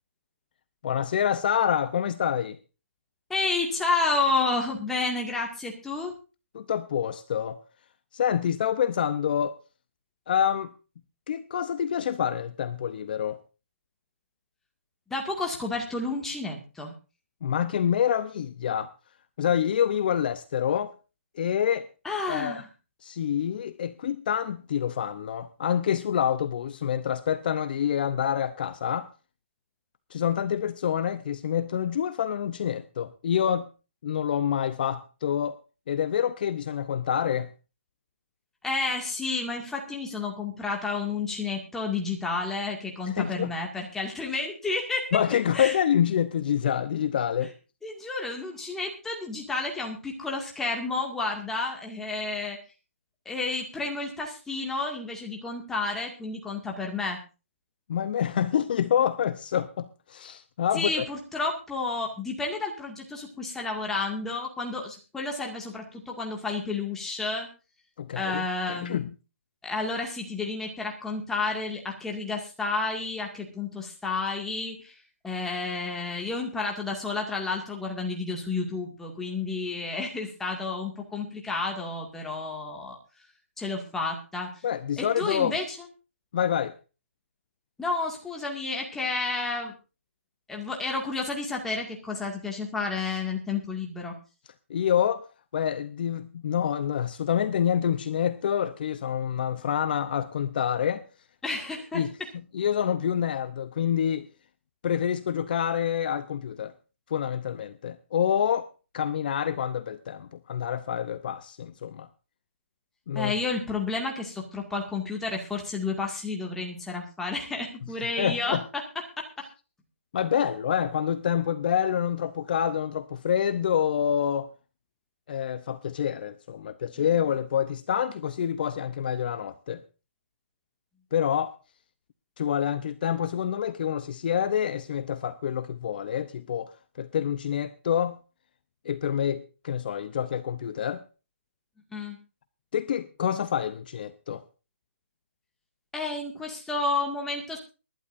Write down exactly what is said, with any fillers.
Buonasera Sara, come stai? Ehi, ciao! Bene, grazie. E tu? Tutto a posto. Senti, stavo pensando, ehm, che cosa ti piace fare nel tempo libero? Da poco ho scoperto l'uncinetto. Ma che meraviglia! Sai, io vivo all'estero e eh, Ah, sì, e qui tanti lo fanno, anche sull'autobus, mentre aspettano di andare a casa. Ci sono tante persone che si mettono giù e fanno l'uncinetto. Io non l'ho mai fatto ed è vero che bisogna contare. eh sì, ma infatti mi sono comprata un uncinetto digitale che conta per me, perché altrimenti... Ma che cos'è l'uncinetto digita- digitale? Ti giuro, è un uncinetto digitale che ha un piccolo schermo, guarda, e, e premo il tastino invece di contare, quindi conta per me. Ma è meraviglioso! Ah, Sì, potrei- purtroppo dipende dal progetto su cui stai lavorando. Quando, quello serve soprattutto quando fai i peluche. Ok. Ehm, allora sì, ti devi mettere a contare a che riga stai, a che punto stai. Eh, io ho imparato da sola, tra l'altro, guardando i video su YouTube, quindi è stato un po' complicato, però ce l'ho fatta. Beh, di E tu solito... invece? Vai, vai. No, scusami, è che eh, vo- ero curiosa di sapere che cosa ti piace fare nel tempo libero. Io? Beh, di- no, no, assolutamente niente uncinetto, perché io sono una frana al contare. I- Io sono più nerd, quindi preferisco giocare al computer, fondamentalmente. O camminare quando è bel tempo, andare a fare due passi, insomma. Eh, Non- io ho il problema è che sto troppo al computer e forse due passi li dovrei iniziare a fare pure io. Ma è bello, eh? Quando il tempo è bello, non troppo caldo, non troppo freddo, eh, fa piacere, insomma, è piacevole, poi ti stanchi, così riposi anche meglio la notte. Però ci vuole anche il tempo, secondo me, che uno si siede e si mette a fare quello che vuole, tipo per te l'uncinetto e per me, che ne so, i giochi al computer. Mm. Te che cosa fai all'uncinetto? E in questo momento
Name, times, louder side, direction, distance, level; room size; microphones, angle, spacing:
voice 1, 0.8-2.6 6.5-7.6 8.1-9.6 10.3-10.7 11.3-13.4 17.4-18.9 19.4-20.9 21.4-21.9 22.3-22.6 23.0-29.1 30.1-33.7 34.0-35.6 35.9-37.5 43.1-43.5 45.1-47.5 57.9-61.1 68.0-69.1 84.6-85.6 86.3-86.8 94.7-95.3 95.5-101.1 101.9-102.1 102.5-104.3 104.8-106.7 107.1-108.7 108.9-112.1 113.1-113.3 118.2-118.6 120.1-124.5 125.3-129.8 131.1-131.5 132.4-138.2 138.8-141.0 142.7-144.4, left 9 dB, 40° left, 0.7 m, -27 dB
voice 2, 3.3-6.1 15.1-16.9 22.0-22.7 38.6-45.1 45.5-45.7 47.8-52.6 53.3-57.2 60.7-67.5 68.1-69.0 69.6-74.9 75.2-83.0 83.6-84.6 85.0-85.6 87.8-89.7 90.5-94.1 101.4-102.0 113.1-118.8 119.2-119.3 127.0-127.1 141.9-142.2 145.9-147.6, left 3 dB, 5° left, 2.1 m, -31 dB
23.5 x 11.5 x 2.6 m
hypercardioid pair, 160°, 7 cm